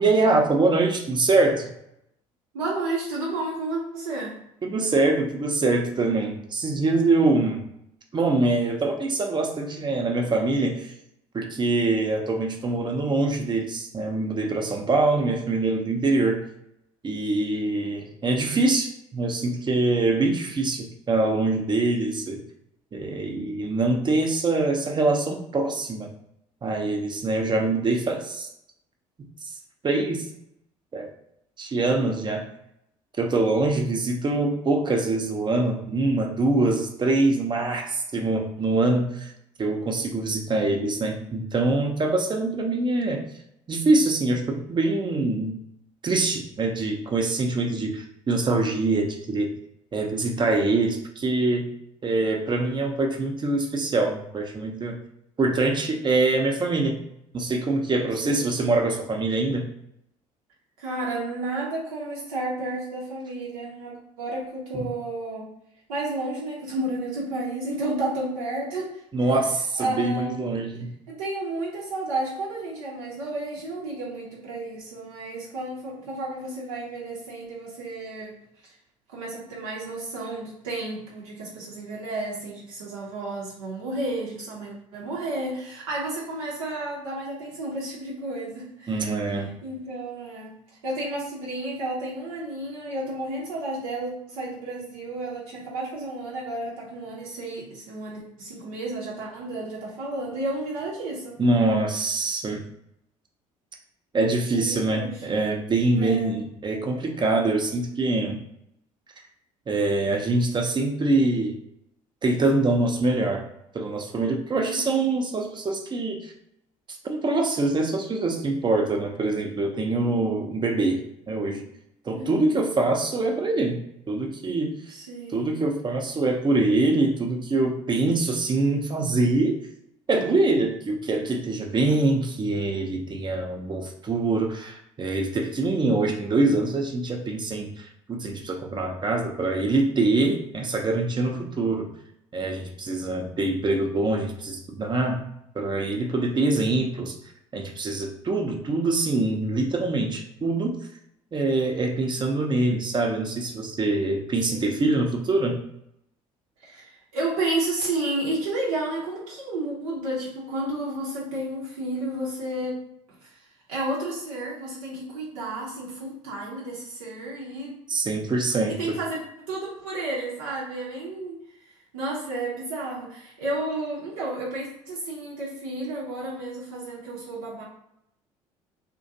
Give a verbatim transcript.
E aí, Rafa, boa noite, tudo certo? Boa noite, tudo bom com você? Tudo certo, tudo certo também. Esses dias eu, bom, né, eu tava pensando bastante, né, na minha família, porque atualmente eu tô morando longe deles, né? Eu me mudei para São Paulo, minha família é do interior. E é difícil, eu sinto que é bem difícil ficar longe deles, é, e não ter essa, essa relação próxima a eles, né? Eu já me mudei faz seis, sete anos já que eu tô longe, visito poucas vezes no ano, uma, duas, três no máximo no ano que eu consigo visitar eles, né? Então acaba sendo para mim é difícil assim, eu fico bem triste, né, de com esse sentimento de nostalgia, de querer é, visitar eles, porque é, para mim é uma parte muito especial, uma parte muito importante é a minha família. Não sei como que é para você, se você mora com a sua família ainda. Cara, nada como estar perto da família. Agora que eu tô mais longe, né? Que eu tô morando em outro país, então não tá tão perto. Nossa, bem mais Ah, longe. eu tenho muita saudade. Quando a gente é mais novo, a gente não liga muito pra isso, mas quando, conforme você vai envelhecendo e você começa a ter mais noção do tempo, de que as pessoas envelhecem, de que seus avós vão morrer, de que sua mãe vai morrer, aí você começa a dar mais atenção pra esse tipo de coisa. Hum, É. Então, é. Eu tenho uma sobrinha que ela tem um aninho e eu tô morrendo de saudade dela. Eu saí do Brasil, ela tinha acabado de fazer um ano, agora ela tá com um ano e seis, um ano e cinco meses, ela já tá andando, já tá falando, e eu não vi nada disso. Nossa, é difícil, né? Infelizmente. É bem, É. bem, é complicado. Eu sinto que é, a gente está sempre tentando dar o nosso melhor pela nossa família, porque eu acho que são, são as pessoas que estão próximas, né? São as pessoas que importam, né? Por exemplo, eu tenho um bebê, né, hoje. Então, tudo que eu Uhum. faço é para ele. Tudo que, tudo que Sim. eu faço é por ele. Tudo que eu penso, assim, em fazer é por ele. Que eu quero que ele esteja bem, que ele tenha um bom futuro. É, ele está pequenininho hoje, tem dois anos, a gente já pensa em, putz, a gente precisa comprar uma casa para ele ter essa garantia no futuro. É, a gente precisa ter emprego bom, a gente precisa estudar para ele poder ter exemplos. A gente precisa tudo, tudo assim, literalmente, tudo é, é pensando nele, sabe? Eu não sei se você pensa em ter Sim. filho no futuro. Eu penso sim, e que legal, né? Como que muda, tipo, quando você tem um filho, você é outro ser, você tem que cuidar, assim, full time desse ser e, cem por e tem que cento. fazer tudo por ele, sabe? É bem. Nossa, é bizarro. Eu, então, eu penso sim em ter filho agora mesmo, fazendo que eu sou babá.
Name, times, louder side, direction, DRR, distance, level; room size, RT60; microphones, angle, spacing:
voice 1, 0.0-1.7 4.6-7.6 8.1-10.9 11.3-16.4 17.0-22.4 22.9-26.1 26.6-28.5 29.4-29.5 29.8-30.3 30.9-31.1 31.6-32.4 33.2-39.3 39.6-43.2 43.7-45.6 46.0-49.5 49.9-51.7 52.0-55.0 55.4-57.0 57.3-59.7 64.7-64.9 69.1-70.9 88.9-89.5 101.4-102.6 104.1-108.4 109.7-111.6 112.2-113.4 113.7-116.3 117.0-121.0 121.3-121.6 122.1-123.8 124.1-124.8 125.3-129.6 130.1-141.9 142.3-145.2 145.6-147.1 147.5-150.7 151.3-155.6 167.9-169.0, right 2 dB, 25° right, 3 dB, 0.5 m, -24 dB
voice 2, 2.5-4.4 58.2-58.5 60.8-65.5 65.9-69.0 69.8-70.4 71.1-78.4 78.6-78.7 79.1-89.0 89.3-90.5 90.8-101.4 104.5-105.2 105.9-106.3 114.6-115.0 122.1-122.5 124.9-125.5 154.4-154.9 156.6-162.8 163.2-167.8 168.8-169.2 169.5-171.7 171.9-177.6, right 2 dB, 80° right, -5 dB, 0.6 m, -32 dB
2.4 x 2.2 x 2.6 m, 0.78 s
hypercardioid pair, 55°, 17 cm